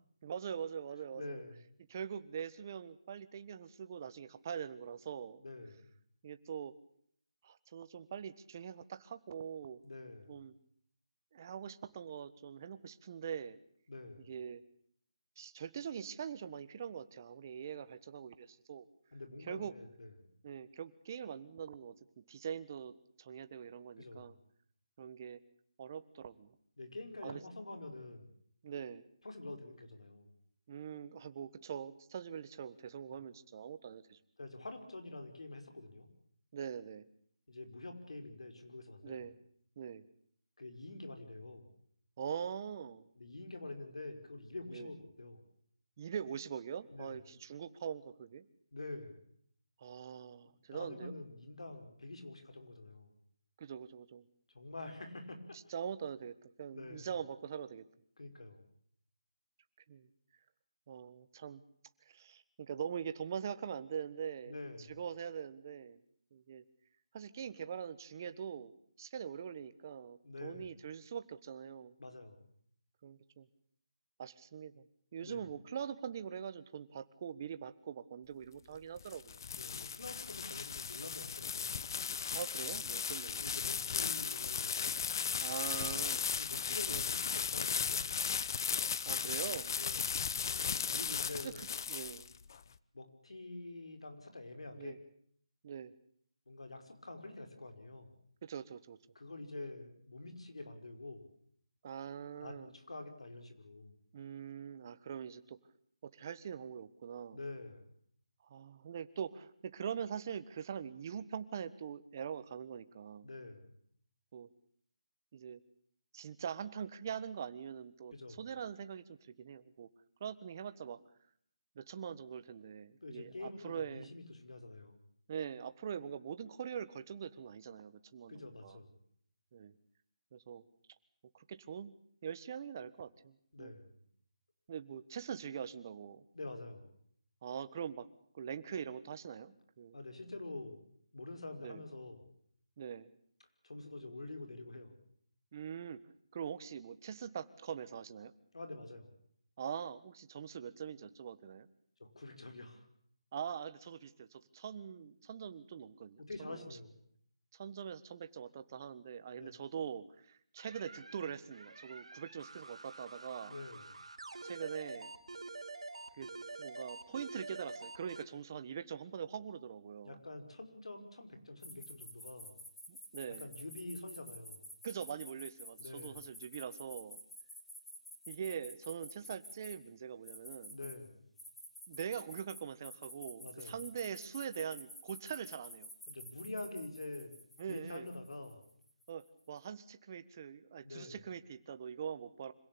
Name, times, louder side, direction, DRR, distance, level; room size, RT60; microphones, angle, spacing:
voice 1, 0.2-1.4 1.9-5.4 6.2-6.7 7.4-9.8 10.3-10.5 11.3-13.6 14.3-14.6 15.4-18.9 19.5-19.7 20.4-24.3 25.0-25.4 25.8-26.5 27.2-27.4 28.6-29.0 30.7-34.2 36.5-37.1 39.0-39.3 39.8-40.0 42.2-43.1 44.7-44.9 46.0-48.4 49.8-51.1 53.6-54.2 55.5-57.8 59.9-60.1 60.9-61.6 62.0-64.6 64.9-66.0 66.3-66.6 67.1-68.7 69.0-71.9 73.0-73.5 74.2-74.8 75.1-79.4 82.3-83.6 85.4-86.3 86.9-87.0 89.0-89.7 90.9-91.2 91.4-92.3 94.8-95.0 95.6-95.9 98.4-99.0 101.8-102.7 104.1-105.6 106.0-107.4 108.4-113.3 114.3-114.5 115.3-115.6 116.1-119.9 120.2-121.0 121.7-124.1 125.3-128.8 129.5-129.7 130.3-130.6 131.3-131.9 132.2-133.7 134.7-136.2 137.4-138.1 138.3-140.0 141.6-141.8 142.8-143.1 145.5-146.0 146.3-148.3 149.6-151.7 153.3-156.6 157.5-163.6 164.4-165.1 166.1-166.3 166.6-170.2 172.9-173.5 174.8-177.2 178.3-180.8 181.9-185.9 187.6-188.1 189.1-192.5, right 7 dB, 35° right, 13 dB, 1.4 m, -43 dB
voice 2, 1.1-1.6 5.4-5.9 9.8-10.4 13.9-14.3 19.1-20.3 24.0-24.3 26.8-28.3 29.2-30.3 34.4-36.1 37.5-39.2 40.6-41.7 43.2-45.4 46.9-47.2 48.7-49.2 50.7-53.1 54.5-55.6 56.7-57.1 58.2-58.6 64.4-65.0 70.2-70.7 72.0-72.5 75.2-75.5 79.5-81.8 83.4-85.1 86.4-88.1 89.7-90.3 90.9-91.6 92.9-95.0 96.5-98.1 99.2-101.3 102.4-103.9 107.3-107.9 113.2-113.7 118.1-118.4 123.0-125.0 128.3-129.0 133.5-133.9 136.3-136.9 139.9-140.8 141.1-142.3 143.6-145.0 148.5-149.1 152.0-152.9 156.2-157.0 159.4-159.5 163.5-163.9 170.0-172.6 173.3-174.6 175.8-176.3 180.7-181.2 183.4-183.8 186.1-187.3 187.7-188.6 190.8-191.2, left 2 dB, 80° left, 6 dB, 5.4 m, -47 dB
sound 1, 78.8-92.6, left 6 dB, 40° left, 1.0 m, -36 dB
sound 2, 160.6-168.3, right 3 dB, 75° right, 3.5 m, -47 dB
sound 3, 171.6-179.7 180.3-180.9 181.4-189.2, equal, 5° left, 2.6 m, -50 dB
26.0 x 17.0 x 8.6 m, 0.65 s
figure-of-eight pair, 165°, 3 cm